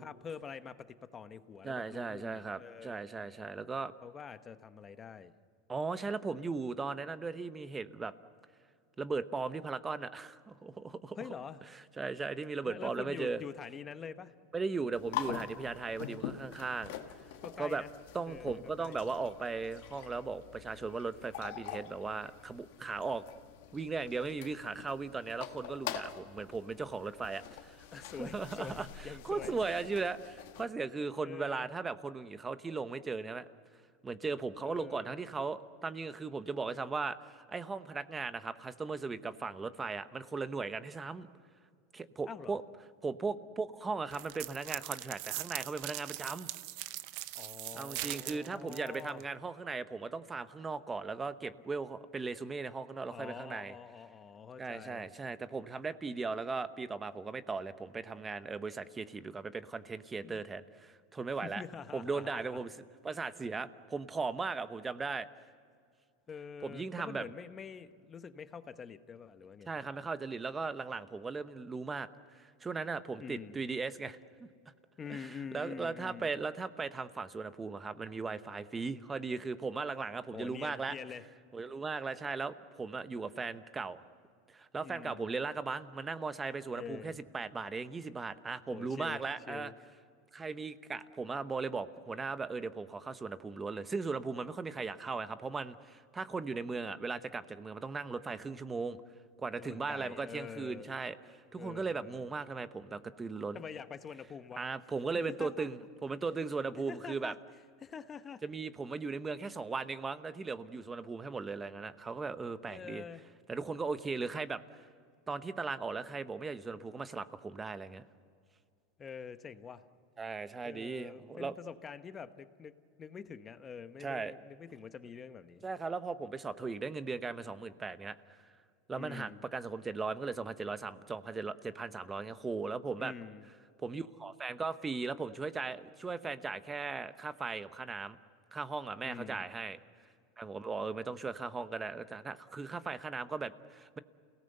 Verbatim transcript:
ภาพเพิ่มอะไรมาปฏิปต่อในหัวใช่ใช่ใช่ครับใช่ใช่ใช่แล้วก็เขาก็อาจจะทำอะไรได้อ๋อใช่แล้วผมอยู่ตอนนั้นด้วยที่มีเหตุแบบระเบิดปลอมที่พารากอนอ่ะเฮ้ยเหรอใช่ใช่ที่มีระเบิดปลอมแล้วไม่เจออยู่สถานีนั้นเลยปะไม่ได้อยู่แต่ผมอยู่สถานีพญาไทพอดีมันก็ข้างๆก็แบบต้องผมก็ต้องแบบว่าออกไปห้องแล้วบอกประชาชนว่ารถไฟฟ้า บี ที เอส แบบว่าขาออกวิ่งได้อย่างเดียวไม่มีวิ่งขาเข้าวิ่งตอนนี้แล้วคนก็ลุมด่าผมเหมือนผมเป็นเจ้าของรถไฟอ่ะสวยโคตรสวยอ่ะจริงๆแล้วข้อเสียคือคนเวลาถ้าแบบคนดูอย่างเขาที่ลงไม่เจอเนี่ยเหมือนเจอผมเขาก็ลงก่อนทั้งที่เขาตามจริงก็คือผมจะบอกให้ซ้ำว่าไอ้ห้องพนักงานนะครับ customer service กับฝั่งรถไฟอ่ะมันคนละหน่วยกันให้ซ้ำผมพวกผมพวกพวกห้องอะครับมันเป็นพนักงาน contract แต่ข้างในเขาเป็นพนักงานประจำเอาจริงคือถ้าผมอยากจะไปทำงานห้องข้างในผมก็ต้องฟาร์มข้างนอกก่อนแล้วก็เก็บเวลเป็นเรซูเม่ในห้องข้างนอกแล้วค่อยไปข้างในใช่ใช่ใช่แต่ผมทำได้ปีเดียวแล้วก็ปีต่อมาผมก็ไม่ต่อเลยผมไปทำงานเออบริษัทครีเอทีฟอยู่กับไปเป็นคอนเทนต์ครีเอเตอร์แทนทนไม่ไหวแล้ว ผมโดนด่าจนผมประสาทเสียผมผอมมากอ่ะผมจำได้ผมยิ่งทำแบบไม่ไม่รู้สึกไม่เข้ากับจริตด้วยป่ะหรือว่าไงใช่ครับไม่เข้าจริตแล้วก็หลังๆผมก็เริ่มรู้มากช่วงนั้นอ่ะผมติด ทรี ดี เอส ไงแล้วแล้วถ้าไปแล้วถ้าไปทำฝั่งสุวรรณภูมิครับมันมี Wi-Fi ฟรีข้อดีคือผมอ่ะหลังๆอ่ะผมจะรู้มากแล้วผมจะรู้มากแล้วใช่แล้วผมอ่ะอยู่กับแฟนเก่าแล้วแฟนเก่าผมเรียนลาดกระบังมันนั่งมอไซค์ไปสุวรรณภูมิแค่สิบแปดบาทเองยี่สิบบาทอ่ะผมรู้มากแล้วใครมีกะผมอ่ะบอเลยบอกหัวหน้าแบบเออเดี๋ยวผมขอเข้าสุวรรณภูมิล้วนเลยซึ่งสุวรรณภูมิมันไม่ค่อยมีใครอยากเข้าครับเพราะมันถ้าคนอยู่ในเมืองอ่ะเวลาจะกลับจากเมืองมันต้องนั่งรถไฟครึ่งชั่วโมงกว่าจะถึงบ้านอะไรมันก็เที่ยงคืนใช่ทุกคนก็เลยแบบงงมากทำไมผมแบบกระตือรือร้นทำไมอยากไปสุวรรณภูมิวะอ่าผมก็เลยเป็นตัวตึงผมเป็นตัวตึงสุวรรณภูมิคือแบบจะมีผมมาอยู่ในเมืองแค่สองวันเองมั้งแล้วที่เหลือผมอยู่สุวรรณภูมิให้หมดเลยอะไรเงี้ยนะเขาก็แบบเออแปลกดีแต่ทุกคนก็โอเคหรือใครแบบตอนที่ตารางออกแล้วใครบอกไม่อยากอยู่สุวรรณภูมิก็มาสลับกับผมได้อะไรเงี้ยเออเจ๋งว่ะใช่ใช่ดีเป็นประสบการณ์ที่แบบนึกนึกนึกไม่ถึงอ่ะเออไม่นึกไม่ถึงว่าจะมีเรื่องแบบนี้ใช่ครับแล้วพอผมไปสอบโทอีกได้เงินเดือนกลายเป็น สองหมื่นแปดพัน เนี้ยแล้วมันหักประกันสังคมเจ็ดร้อยมันก็เลย สองพันเจ็ดร้อยสาม สองพันเจ็ดพันสามร้อยเงี้ยโหแล้วผมแบบผมอยู่ขอแฟนก็ฟรีแล้วผมช่วยจ่ายช่วยแฟนจ่ายแค่ค่าไฟกับค่าน้ำค่าห้องอ่ะแม่เขาจ่ายให้ผมก็บอกเออไม่ต้องช่วยค่าห้องก็ได้ก็จ่ายคือค่าไฟค่าน้ำก็แบบ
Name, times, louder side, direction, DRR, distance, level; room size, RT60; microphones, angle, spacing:
voice 1, 0.0-3.0 4.0-5.3 11.2-11.6 12.6-14.3 17.4-17.9 18.3-19.0 27.9-29.5 31.2-31.7 34.6-35.2 42.3-42.6 47.3-49.2 53.1-55.1 60.2-60.4 61.4-62.6 66.3-69.8 73.2-73.6 75.0-76.3 80.3-81.2 84.8-85.3 86.7-87.2 88.7-89.2 89.5-89.7 99.6-100.9 101.5-102.3 103.5-104.6 105.1-105.7 106.9-107.4 107.8-108.4 112.7-113.2 119.0-119.8 120.6-125.6 129.0-129.4 133.0-133.5 139.0-139.5, left 6 dB, 25° left, 11 dB, 1.1 m, -46 dB
voice 2, 1.6-3.9 5.7-8.1 9.0-11.2 12.0-13.4 14.5-16.9 17.6-17.8 18.1-23.2 23.7-27.8 28.2-28.9 29.2-33.5 34.0-41.3 41.9-42.6 43.0-46.5 47.7-53.7 54.6-61.6 61.9-62.7 63.0-65.3 66.6-67.3 69.7-72.1 72.3-74.5 75.1-81.0 81.5-84.0 84.5-89.7 90.3-99.0 99.4-103.6 104.6-107.3 108.4-113.0 113.5-114.8 115.3-118.0 120.2-121.5 124.0-124.3 125.6-128.4 128.9-133.1 133.8-138.2 138.5-139.8 140.4-144.0, right 4 dB, 15° right, 13 dB, 0.9 m, -38 dB
sound 1, 14.9-30.7, left 10 dB, 75° left, 1.5 m, -45 dB
sound 2, 44.1-49.2, right 17 dB, 60° right, 0.7 m, -41 dB
29.0 x 18.0 x 8.0 m, 2.2 s
supercardioid pair, 125°, 0 cm